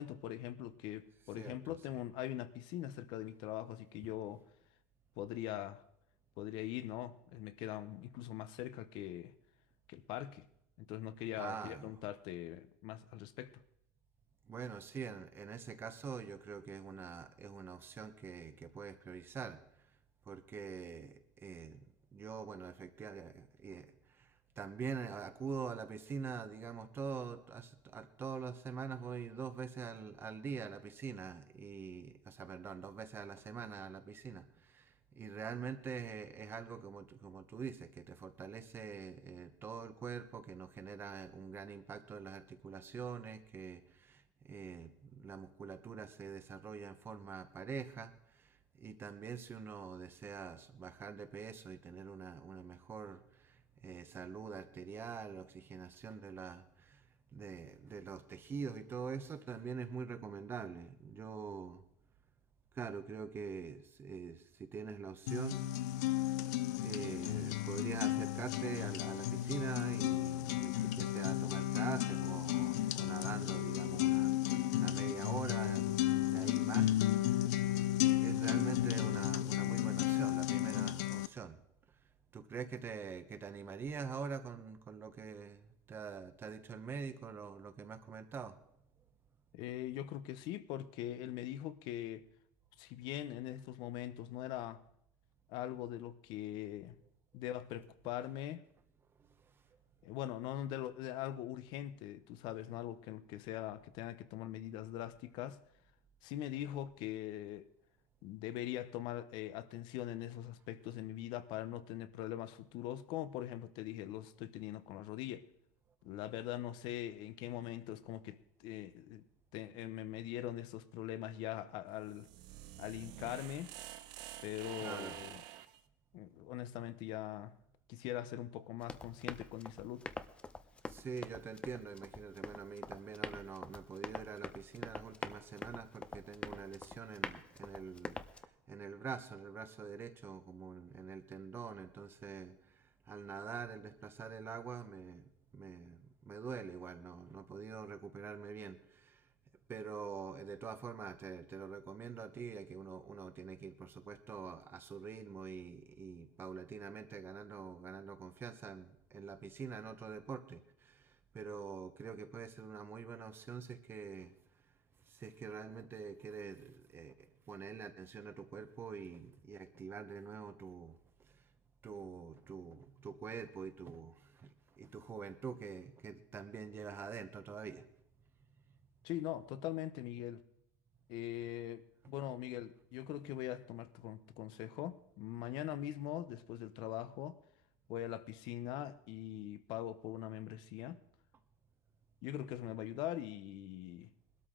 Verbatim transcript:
por ejemplo, que, por ejemplo, Cierto, tengo sí. un- hay una piscina cerca de mi trabajo, así que yo podría, podría ir, ¿no? Eh, Me queda un- incluso más cerca que, que el parque. Entonces no quería, quería Ah, preguntarte más al respecto. bueno, sí, en, en ese caso yo creo que es una, es una opción que, que puedes priorizar, porque eh, yo, bueno, efectivamente, eh, también acudo a la piscina, digamos, todo, a- a- todas las semanas voy dos veces al, al día a la piscina, y, o sea, perdón, dos veces a la semana a la piscina. Y realmente es, es algo como, tú- como tú dices, que te fortalece eh, todo el cuerpo, que nos genera un gran impacto en las articulaciones, que eh, la musculatura se desarrolla en forma pareja y también si uno desea bajar de peso y tener una, una mejor eh, salud arterial, oxigenación de, la, de, de los tejidos y todo eso, también es muy recomendable. Yo, claro, creo que eh, si tienes la opción, eh, podrías acercarte a la, a la piscina y, y que sea a tomar clases o, o nadando, digamos, una, una media hora, de ahí más. Es realmente una, una muy buena opción, la primera opción. ¿Tú crees que te, que te animarías ahora con, con lo que te ha, te ha dicho el médico, lo, lo que me has comentado? Eh, yo creo que sí, porque él me dijo que si bien en estos momentos no era algo de lo que deba preocuparme, eh, bueno, no de, lo- de algo urgente, tú sabes, no algo que, que sea, que tenga que tomar medidas drásticas, sí me dijo que debería tomar eh, atención en esos aspectos de mi vida para no tener problemas futuros, como por ejemplo te dije, los estoy teniendo con la rodilla. La verdad no sé en qué momento es como que eh, te- eh, me, me dieron esos problemas ya a- al, al hincarme, Claro. pero eh, honestamente ya quisiera ser un poco más consciente con mi salud. Sí, yo te entiendo, imagínate, bueno, a mí también ahora no, no he podido ir a la piscina las últimas semanas porque tengo una lesión en, en el, en el brazo, en el brazo derecho, como en, en el tendón, entonces al nadar, el desplazar el agua me, me, me duele igual, no, no he podido recuperarme bien. Pero eh, de todas formas te, te lo recomiendo a ti, ya que uno, uno tiene que ir por supuesto a su ritmo y, y paulatinamente ganando, ganando confianza en, en la piscina, en otro deporte. Pero creo que puede ser una muy buena opción si es que, si es que realmente quieres eh, ponerle atención a tu cuerpo y, y activar de nuevo tu, tu, tu, tu cuerpo y tu, y tu juventud que, que también llevas adentro todavía. Sí, no, totalmente, Miguel. Eh, bueno, Miguel, yo creo que voy a tomar tu, con- tu consejo. Mañana mismo, después del trabajo, voy a la piscina y pago por una membresía. Yo creo que eso me va a ayudar y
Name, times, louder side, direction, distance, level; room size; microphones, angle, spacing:
voice 1, 0.0-4.4 5.2-5.8 6.4-9.3 9.9-10.5 10.8-13.6 89.5-92.2 92.8-94.8 95.5-97.0 97.3-98.7 100.0-105.6 106.2-107.7 108.2-115.5 116.0-119.2 119.5-122.3 122.8-123.7 124.4-125.4 126.1-127.6 127.9-130.1 179.0-180.4 181.1-187.4 187.9-191.0 192.2-194.1, left 13 dB, 60° left, 0.8 m, -42 dB
voice 2, 11.4-11.9 14.5-19.6 20.3-21.8 22.1-23.9 24.2-24.3 24.6-48.1 48.4-57.0 57.3-61.8 62.7-65.6 66.8-77.0 77.4-77.5 78.2-81.6 82.3-88.5 124.8-125.2 130.9-138.2 138.7-149.2 149.7-164.3 165.1-170.9 171.2-171.4 171.8-177.9, right 6 dB, 25° right, 1.0 m, -45 dB
sound 1, 65.3-81.3, left 14 dB, 85° left, 0.6 m, -33 dB
sound 2, 122.0-125.8, right 13 dB, 55° right, 0.8 m, -49 dB
Run, 128.8-138.5, left 3 dB, 15° left, 0.7 m, -46 dB
20.0 x 13.0 x 3.8 m
supercardioid pair, 140°, 9 cm